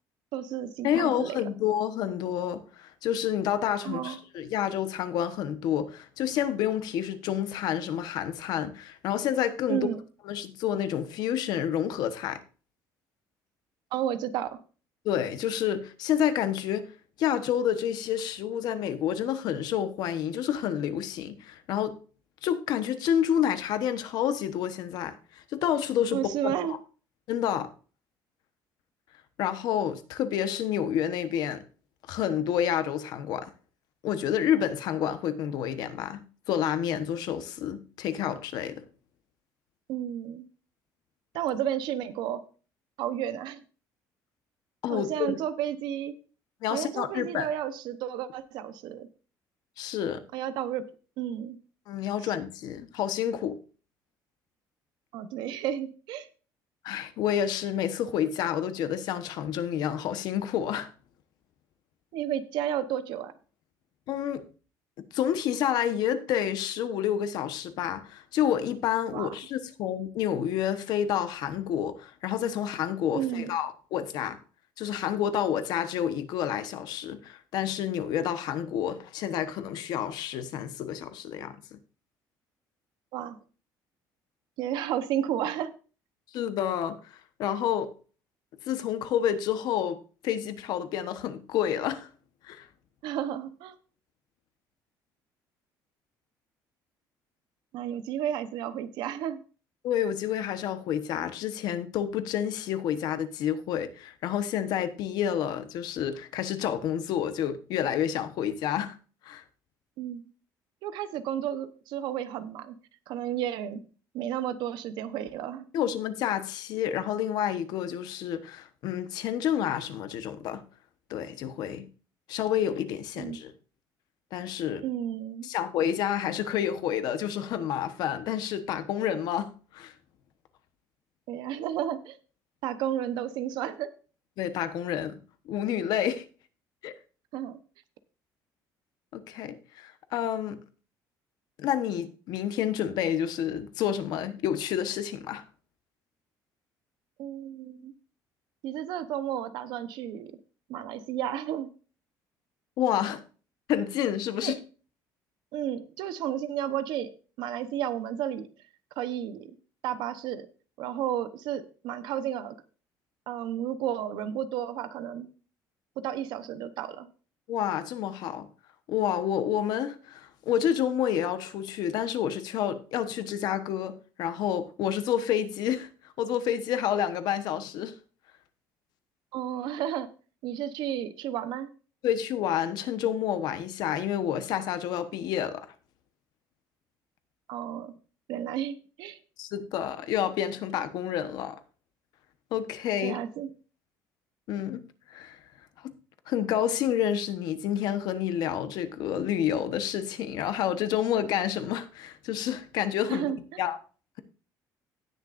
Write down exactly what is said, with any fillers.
都是星还有很巴之类的。多很多，就是你到大城市，哦，亚洲餐馆很多，就先不用提是中餐什么韩餐，然后现在更多的嗯，他们是做那种 fusion 融合菜。哦，我知道。对，就是现在感觉亚洲的这些食物在美国真的很受欢迎，就是很流行，然后就感觉珍珠奶茶店超级多，现在就到处都是 不是 boba 吗？茶，真的。然后特别是纽约那边很多亚洲餐馆，我觉得日本餐馆会更多一点吧，做拉面、做寿司、take out 之类的。嗯，但我这边去美国好远啊，好哦，对，像坐飞机，好像你要先坐飞机都到日本，要十多个小时，是，还要到日本。嗯，嗯，你要转机，好辛苦。哦对，我也是，每次回家我都觉得像长征一样，好辛苦啊。你回家要多久啊？嗯，总体下来也得十五六个小时吧。就我一般我哇，是从纽约飞到韩国，然后再从韩国飞嗯，到我家，就是韩国到我家只有一个来小时，但是纽约到韩国现在可能需要十三四个小时的样子。哇，也好辛苦啊。是的，然后自从 COVID 之后，飞机票都变得很贵了。那有机会还是要回家。我有机会还是要回家，之前都不珍惜回家的机会，然后现在毕业了，就是开始找工作，就越来越想回家。嗯，就开始工作之后会很忙，可能也没那么多时间回了。有什么假期，然后另外一个就是，嗯，签证啊什么这种的，对，就会稍微有一点限嗯制，但是嗯，想回家还是可以回的，就是很麻烦，但是打工人嘛。对呀，打工人都心酸。对，打工人无女泪。OK，嗯，那你明天准备就是做什么有趣的事情吗？嗯，其实这个周末我打算去马来西亚。哇，很近是不是？对，嗯，就从新加坡去马来西亚，我们这里可以搭巴士，然后是蛮靠近的。嗯，如果人不多的话，可能不到一小时就到了。哇，这么好！哇，我我们我这周末也要出去，但是我是去要要去芝加哥，然后我是坐飞机，我坐飞机还有两个半小时。哦，你是去去玩吗？对，去玩，趁周末玩一下，因为我下下周要毕业了。哦，原来，是的，又要变成打工人了。对 OK，啊，是，嗯。很高兴认识你，今天和你聊这个旅游的事情，然后还有这周末干什么，就是感觉很不一样。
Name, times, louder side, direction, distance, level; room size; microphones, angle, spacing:
voice 1, 0.3-1.4 3.8-4.2 9.7-10.0 13.9-14.6 26.1-26.8 39.9-40.4 41.3-42.4 43.0-43.6 44.9-46.1 46.7-49.1 50.3-50.8 51.2-51.6 52.2-52.3 55.1-56.3 62.1-63.3 69.1-69.3 73.1-73.5 83.1-83.4 84.6-85.7 93.0-93.8 97.7-99.4 110.0-110.2 110.8-112.7 113.1-113.8 114.1-115.7 123.2-123.4 124.8-125.5 131.3-132.2 132.6-133.9 137.3-137.6 147.2-147.9 148.6-150.3 150.7-151.7 154.4-154.5 155.5-157.1 157.4-158.5 159.0-159.5 159.8-160.5 160.8-162.5 163.3-165.3 166.0-167.1 179.3-180.1 180.4-181.7 187.5-187.9 188.3-189.2 193.0-193.5 203.1-203.6, right 10 dB, 80° right, 0.9 m, -32 dB
voice 2, 0.8-9.9 10.2-12.4 15.0-16.9 17.2-22.0 22.4-26.8 27.3-27.7 29.4-31.6 32.1-33.5 34.0-38.8 44.8-45.4 46.6-47.5 49.8-50.2 51.9-53.6 56.8-60.9 64.1-64.4 65.1-74.4 74.8-81.8 86.3-87.9 88.6-90.0 90.2-92.1 92.4-92.7 99.8-109.0 109.2-109.4 115.7-120.6 121.1-121.9 122.3-123.5 124.3-124.8 125.4-129.9 134.4-136.2 136.8-136.9 139.1-140.6 141.6-145.4 152.8-153.2 153.7-154.6 167.5-168.5 168.9-175.9 176.2-177.9 182.0-185.7 189.4-191.6 192.5-193.2 194.5-194.8 195.1-195.4 195.8-195.9 196.3-203.8, left 10 dB, 65° left, 1.1 m, -29 dB
18.0 x 6.7 x 2.6 m
cardioid pair, 175°, 8 cm